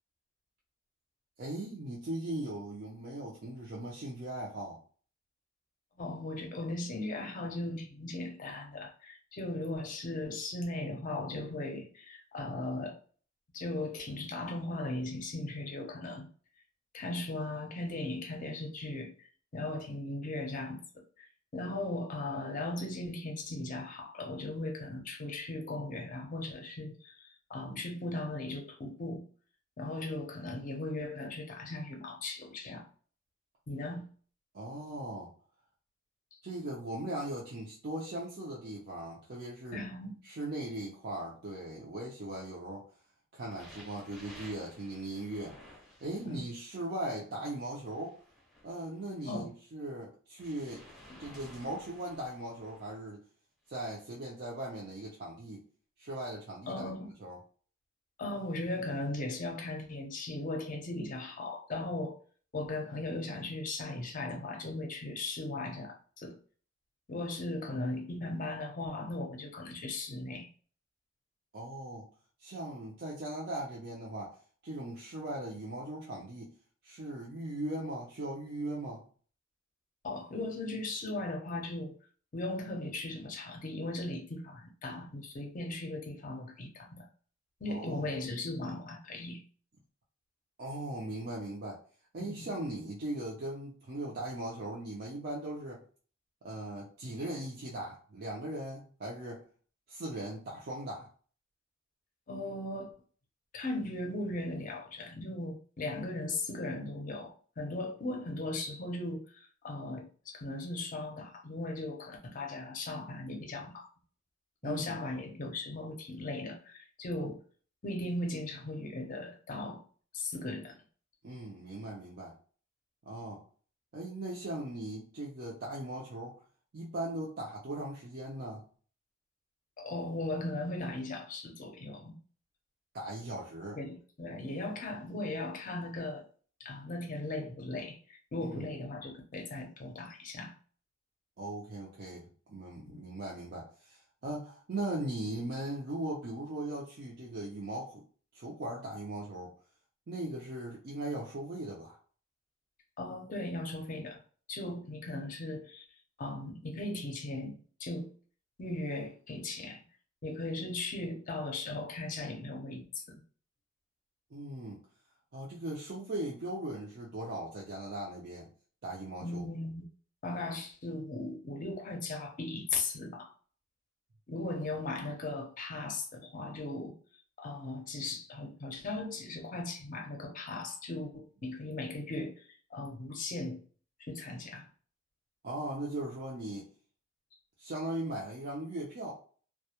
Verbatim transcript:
哎，你最近有有没有从事什么兴趣爱好？哦，我觉我的兴趣爱好就挺简单的，就如果是室内的话，我就会呃，就挺大众化的一些兴趣，就可能看书啊、看电影、看电视剧，然后听音乐这样子。然后呃，然后最近天气比较好了，我就会可能出去公园啊，或者是嗯去步道那里就徒步，然后就可能也会约朋友去打一下羽毛球这样。你呢？哦，这个我们俩有挺多相似的地方，特别是室内这一块儿。对，我也喜欢有时候看看书啊、追追剧啊、听听音乐。哎，你嗯，室外打羽毛球，呃，那你哦。是去这个羽毛球馆打羽毛球，还是在随便在外面的一个场地，室外的场地打羽毛嗯，球？呃，我觉得可能也是要看天气。如果天气比较好，然后我跟朋友又想去晒一晒的话，就会去室外这样子。如果是可能一般般的话，那我们就可能去室内。哦，像在加拿大这边的话，这种室外的羽毛球场地是预约吗？需要预约吗？哦，如果是去室外的话，就不用特别去什么场地，因为这里地方很大，你随便去一个地方都可以打的。因为我们也哦只是玩玩而已。哦，明白明白。哎，像你这个跟朋友打羽毛球，你们一般都是呃几个人一起打？两个人还是四个人打双打？呃，看约不约得了人，就两个人、四个人都有。很多，不过很多时候就呃，可能是双打，因为就可能大家上班也比较忙，然后下嗯。班也有时候会挺累的，就不一定会经常会约得到四个人。嗯，明白明白。哦，哎，那像你这个打羽毛球，一般都打多长时间呢？哦，我们可能会打一小时左右。打一小时。对对，也要看，不过也要看那个啊那天累不累。如果不累嗯的话，就可能会再多打一下。，OK OK，嗯，明白明白。啊，那你们如果比如说要去这个羽毛球馆儿打羽毛球，那个是应该要收费的吧？哦，对，要收费的。就你可能是，嗯，你可以提前就预约给钱，也可以是去到的时候看一下有没有位置。嗯，啊，这个收费标准是多少？在加拿大那边打羽毛球？嗯，大概是五五六块加币一次吧。如果你有买那个 pass 的话，就呃几十好好像是几十块钱买那个 pass，就你可以每个月呃无限去参加。哦，那就是说你相当于买了一张月票。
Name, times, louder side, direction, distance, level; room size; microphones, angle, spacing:
voice 1, 1.4-4.8 34.5-35.3 36.4-39.8 40.2-42.9 43.3-45.6 46.0-48.2 48.6-50.8 51.2-53.2 53.7-55.6 56.0-56.9 57.2-57.4 71.5-72.1 72.4-74.4 74.6-76.5 76.8-79.0 87.7-88.2 90.6-91.8 92.1-95.8 96.4-99.4 99.9-101.1 114.6-115.0 121.2-122.3 123.1-123.4 123.9-126.4 126.7-128.6 132.9-133.8 138.4-138.6 141.4-148.0 148.3-149.5 150.1-152.0 164.3-164.8 165.3-168.5 168.8-169.4 185.4-186.7 187.6-189.1, right 1 dB, 50° right, 0.5 m, -39 dB
voice 2, 6.0-13.0 13.5-16.3 16.9-20.8 21.2-29.2 29.8-32.9 33.7-34.1 36.3-36.4 39.7-40.2 46.2-46.4 49.3-49.5 51.1-51.2 56.7-57.1 58.2-62.2 62.5-66.4 67.1-70.5 80.0-82.0 82.3-87.1 87.6-89.4 92.2-92.5 102.3-102.9 103.5-113.9 114.6-117.4 117.8-119.8 120.1-120.8 129.8-132.2 133.8-136.3 136.6-140.5 142.9-143.0 153.0-154.2 154.5-155.8 156.2-158.1 158.6-159.8 160.2-163.2 169.2-169.8 170.2-173.3 174.3-177.0 177.4-182.4 182.7-183.6 184.1-184.7, left 2 dB, 40° left, 0.5 m, -38 dB
sound 1, 43.5-46.6 47.5-49.4 50.4-53.0 53.7-54.0 54.9-55.0, equal, ahead, 0.6 m, -54 dB
2.2 x 2.0 x 2.8 m
head